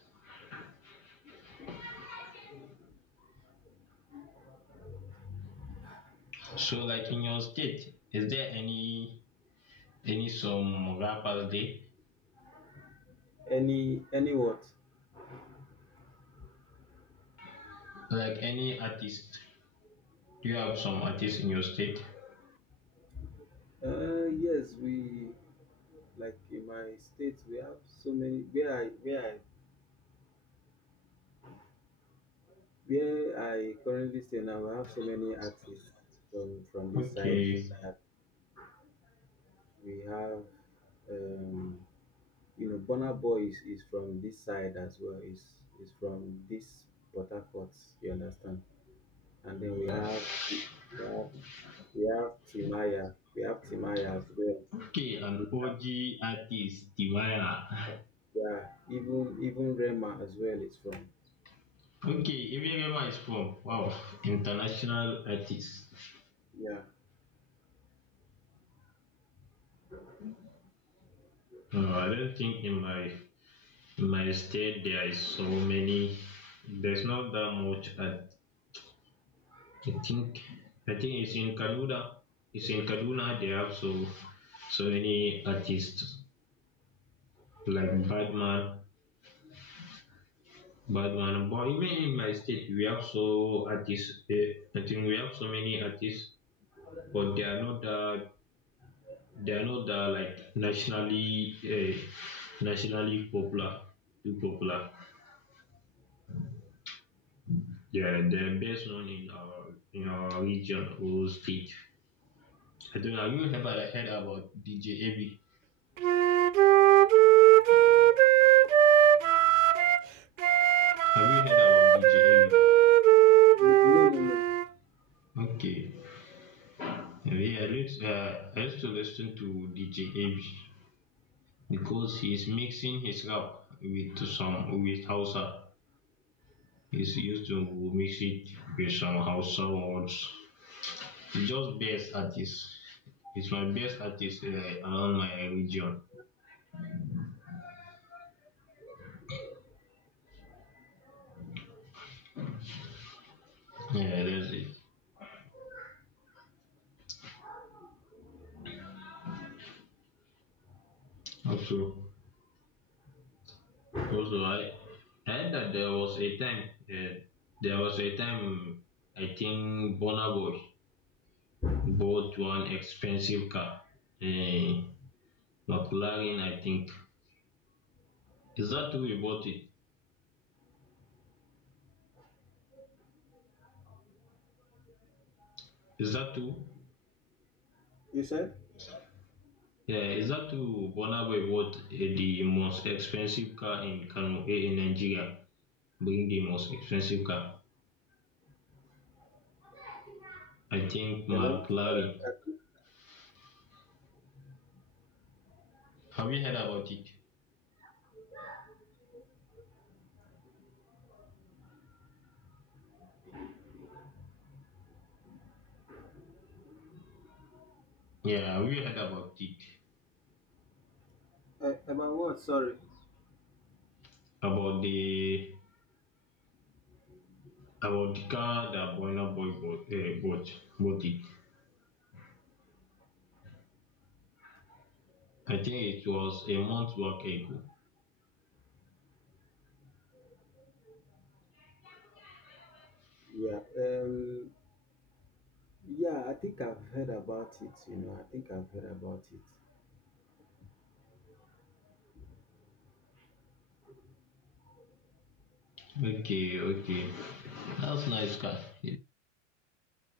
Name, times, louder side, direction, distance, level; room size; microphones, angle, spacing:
voice 1, 0.2-2.8 6.3-9.2 9.7-11.9 17.4-19.5 20.4-22.6 34.8-35.1 35.4-35.5 36.9-37.8 49.9-51.9 52.1-52.3 52.6-52.7 53.6-54.2 54.7-58.0 62.0-66.2 70.2-70.5 71.7-78.3 78.7-78.9 79.8-82.2 82.5-86.2 87.7-88.8 89.2-90.0 90.5-96.3 97.1-98.3 99.4-103.9 104.2-105.4 106.3-107.0 107.5-111.9 112.8-115.4 117.7-117.8 121.1-122.6 125.3-130.7 131.7-135.7 136.9-143.0 143.3-146.1 146.5-148.3 149.0-149.5 151.4-153.4 153.7-154.8 155.2-155.5 157.1-157.4 158.7-159.9 161.3-162.1 163.5-163.6 164.1-167.3 167.6-168.8 169.2-170.7 171.8-173.8 174.2-175.0 175.7-177.1 178.6-179.7 185.6-185.7 186.0-186.7 188.8-189.1 189.9-195.4 196.0-197.6 200.7-202.3 203.1-203.5 206.1-207.2 218.2-219.8 224.4-225.6 227.8-231.4 232.1-232.3 233.4-233.6 234.4-234.6 235.5-237.7 241.8-242.9 255.8-259.0, left 5 dB, 80° left, 1.9 m, -34 dB
voice 2, 4.1-6.0 6.5-6.9 12.4-12.9 13.4-14.7 15.1-15.6 23.2-23.3 23.8-25.3 25.9-27.8 28.0-29.4 31.4-31.6 32.9-35.8 36.3-37.4 37.8-37.9 38.6-38.8 39.8-40.5 41.1-41.8 42.6-45.4 45.8-46.8 47.1-48.6 49.4-50.6 50.9-51.3 51.9-54.6 55.4-55.7 58.3-61.1 62.0-62.1 66.5-66.9 69.9-70.2 71.5-71.6 79.5-80.1 82.6-82.8 84.6-84.7 87.6-88.1 90.6-90.7 96.8-97.4 99.1-99.2 99.5-99.6 123.6-124.4 143.2-143.4 146.1-146.2 148.8-149.6 150.4-150.6 151.0-151.4 151.7-151.8 153.1-153.2 153.7-154.3 155.5-156.0 157.4-159.1 163.9-165.0 166.1-166.2 171.6-172.0 178.7-178.9 182.8-182.9 188.1-189.0 196.7-196.8 199.6-200.5 201.3-202.3 206.2-206.7 207.8-208.7 209.1-209.2 211.2-211.3 213.0-214.2 215.3-215.4 215.9-216.3 216.7-217.0 217.5-217.6 221.6-222.8 243.3-244.5 245.8-249.2, left 2 dB, 10° left, 0.9 m, -37 dB
Wind instrument woodwind instrument, 116.0-120.1 120.4-124.6, right 13 dB, 70° right, 0.5 m, -20 dB
5.5 x 4.1 x 5.1 m
hypercardioid pair, 95°, 39 cm